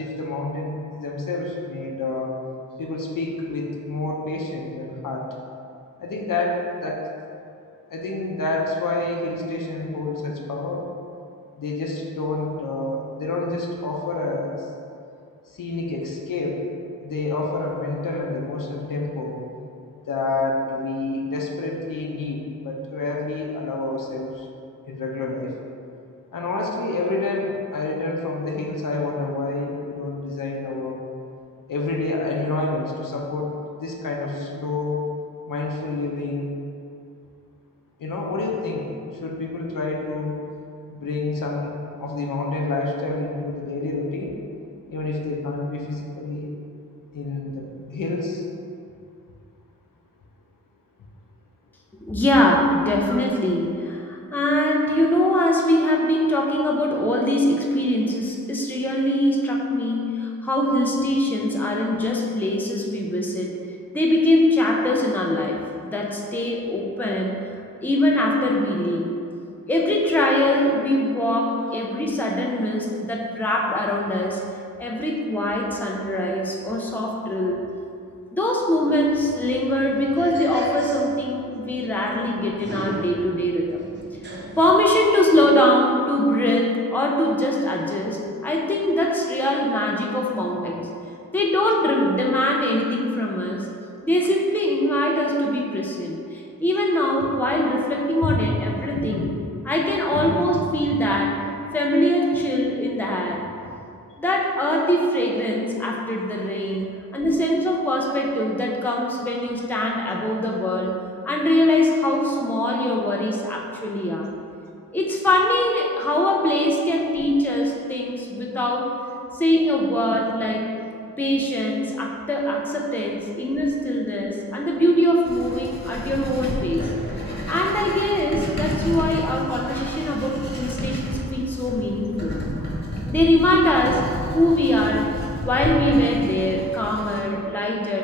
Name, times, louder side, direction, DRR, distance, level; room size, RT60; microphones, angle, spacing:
voice 1, 0.0-2.4 2.8-5.3 6.0-7.1 7.9-10.9 11.6-14.7 15.5-16.6 17.0-19.4 20.1-24.5 24.9-25.5 26.3-31.0 31.7-33.5 33.8-35.0 35.4-36.5 38.0-40.4 40.9-44.4 44.9-46.5 47.1-48.4 98.2-98.4 98.9-99.3 100.1-101.0, left 3 dB, 70° left, 0 dB, 0.6 m, -28 dB
voice 2, 52.0-63.5 63.9-67.3 67.8-69.1 69.7-74.4 74.8-77.6 78.3-83.8 84.6-90.9 91.3-93.7 94.0-99.3 99.7-101.4 101.7-103.4 104.2-111.0 111.2-114.3 114.9-118.9 119.3-120.7 121.2-126.9 127.5-132.4 133.1-135.2 135.4-138.0, left 1 dB, 5° left, -2 dB, 0.5 m, -22 dB
German Elevator With Voice, 78.9-84.7, right 2 dB, 30° right, 0.7 m, -39 dB
Writing, 125.3-137.2, equal, 30° left, 1.5 m, -30 dB
3.6 x 3.1 x 4.2 m, 2.5 s
wide cardioid pair, 75°, 35 cm